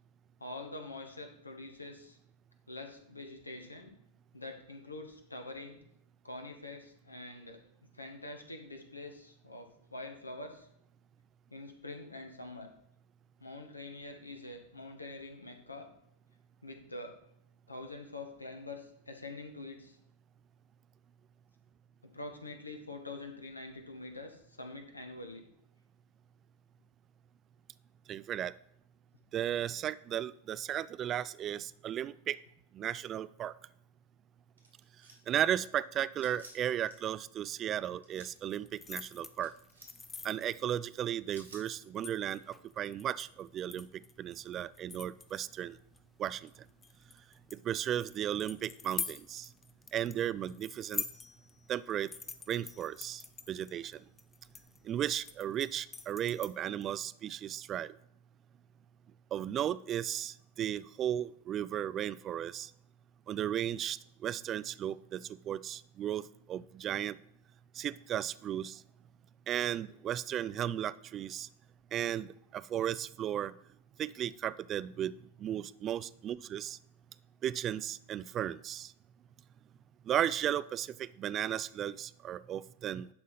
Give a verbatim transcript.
All the moisture produces lush vegetation that includes towering conifers and fantastic displays of wildflowers in spring and summer. Mount Rainier is a mountaineering mecca with uh, thousands of climbers ascending to its approximately four thousand three hundred ninety-two meters summit annually. Thank you for that. The, sec- the, the second to the last is Olympic National Park. Another spectacular area close to Seattle is Olympic National Park, an ecologically diverse wonderland occupying much of the Olympic Peninsula in northwestern Washington. It preserves the Olympic Mountains and their magnificent temperate rainforest vegetation, in which a rich array of animal species thrive. Of note is the Hoh River rainforest on the ranged western slope that supports growth of giant Sitka spruce and western hemlock trees and a forest floor thickly carpeted with moose, mouse, mooses, lichens, and ferns. Large yellow Pacific banana slugs are often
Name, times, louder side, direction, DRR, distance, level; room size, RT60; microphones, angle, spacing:
voice 1, 0.4-2.2 2.7-3.9 4.3-5.8 6.2-7.6 7.9-10.7 11.5-12.7 13.4-15.9 16.6-17.1 17.7-20.0 22.1-25.4, left 2 dB, 80° left, 5 dB, 1.3 m, -45 dB
voice 2, 28.1-28.5 29.3-32.4 32.7-33.5 35.3-39.5 40.2-43.9 44.2-45.8 46.2-46.5 47.6-49.5 49.9-51.0 51.7-52.1 52.5-54.0 54.8-58.0 59.3-62.7 63.3-67.2 67.8-68.8 69.5-71.5 71.9-73.5 74.0-75.1 75.4-76.8 77.4-78.9 80.1-83.1, right 10 dB, 30° right, 17 dB, 0.3 m, -35 dB
sound 1, 34.6-35.3 36.2-37.0 37.9-38.3 39.4-39.9 40.2-40.3 41.3-41.6, right 2 dB, 80° right, 2.4 m, -54 dB
sound 2, 38.2-56.8, left 5 dB, 15° left, 0.6 m, -46 dB
11.0 x 3.7 x 5.7 m, 0.73 s
figure-of-eight pair, 90°, 0 cm